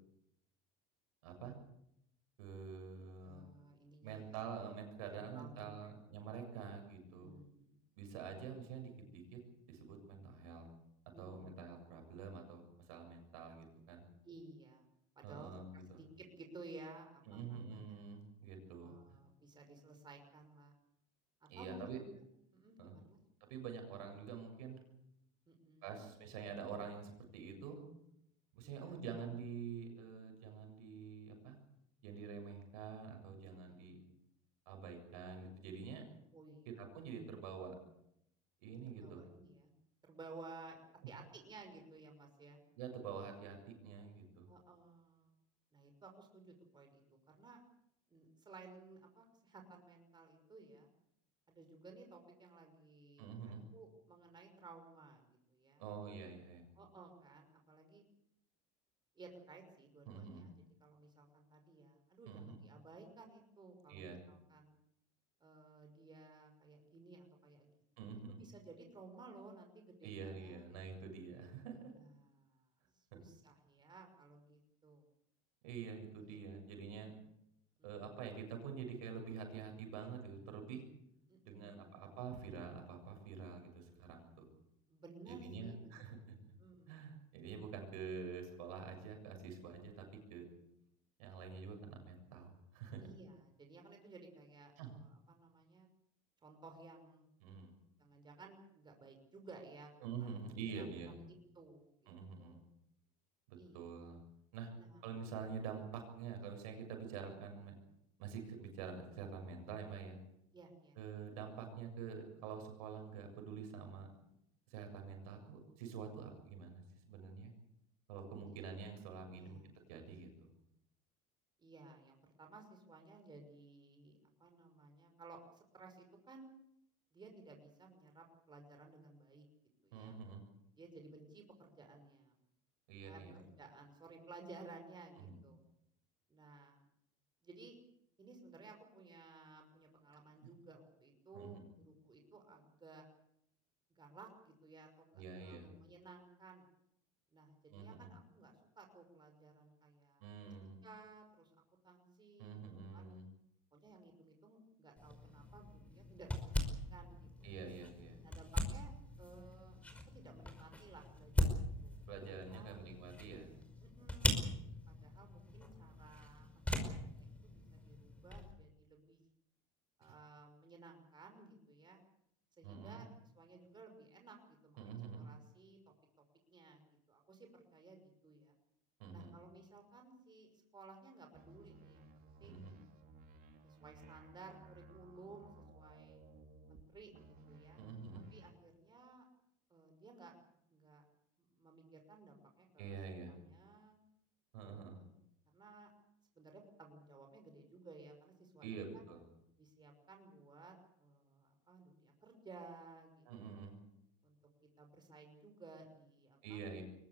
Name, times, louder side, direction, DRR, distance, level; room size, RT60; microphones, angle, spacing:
voice 1, 1.2-1.6 2.4-3.5 4.0-7.3 8.0-9.4 9.7-10.7 11.2-14.1 15.2-16.0 17.3-19.0 21.5-22.0 22.8-23.0 23.5-24.8 25.8-27.8 28.5-31.6 32.0-34.0 34.7-36.0 36.7-37.8 38.6-39.2 42.8-44.5 53.2-53.6 55.8-56.6 60.1-60.5 62.3-62.6 63.9-64.2 68.0-68.4 70.0-71.9 73.1-73.2 75.6-77.1 77.8-80.8 81.4-84.5 85.3-86.6 86.9-90.5 91.2-93.1 94.8-94.9 97.4-97.7 100.0-101.2 102.1-102.6 103.5-104.2 104.5-104.7 105.0-107.7 108.2-110.2 111.0-114.1 114.7-117.5 118.1-120.5 129.9-130.4 132.9-133.4 135.2-135.4 141.3-141.7 145.1-145.7 147.7-148.1 150.2-150.8 152.4-153.3 157.4-158.2 162.1-163.5 170.0-170.1 172.6-173.0 174.8-175.3 179.0-179.3 182.4-182.7 187.8-188.3 192.8-193.4 194.5-195.0 198.6-199.2 203.3-203.8 206.4-206.8, right 6 dB, 80° right, 4 dB, 7.4 m, -47 dB
voice 2, 3.2-4.4 5.1-5.9 7.2-7.8 11.1-11.5 14.2-14.9 15.2-18.0 18.8-20.7 21.4-22.1 22.5-23.2 25.5-26.0 28.6-29.0 33.9-34.1 36.3-36.8 39.0-39.7 40.0-42.6 44.5-45.3 45.7-47.0 47.3-47.6 48.1-50.9 51.5-55.8 56.8-58.0 59.2-64.8 65.4-67.7 68.0-70.7 71.9-72.7 72.9-75.0 76.1-76.4 77.8-78.1 81.3-82.2 84.9-86.2 86.6-87.0 93.0-95.9 96.4-97.3 98.0-99.9 100.2-100.4 100.8-100.9 101.3-102.6 103.6-103.8 104.7-105.0 107.2-107.4 110.5-111.0 118.3-118.6 119.4-119.7 121.6-126.5 127.1-129.5 129.8-130.2 130.8-132.4 133.0-135.6 136.3-136.8 137.4-137.7 138.2-143.1 144.0-146.7 147.3-150.2 150.8-151.5 151.8-153.1 153.7-157.3 158.2-159.8 160.1-162.9 163.8-164.6 164.9-169.2 170.0-172.0 172.6-173.1 173.4-174.8 175.1-175.9 176.5-178.5 179.1-182.7 183.6-186.2 186.7-187.8 188.3-189.2 189.7-190.3 190.7-191.1 191.4-193.0 193.3-194.0 194.6-195.1 195.5-195.9 196.4-199.1 199.6-203.2 204.2-204.4 204.8-206.6, right 3 dB, 25° right, 4 dB, 6.0 m, -57 dB
sound 1, 155.0-168.5, left 1 dB, 5° left, 5.4 m, -41 dB
sound 2, 181.3-186.8 187.1-188.5, right 3 dB, 50° right, 3.2 m, -59 dB
23.0 x 19.0 x 8.2 m, 0.76 s
supercardioid pair, 105°, 18 cm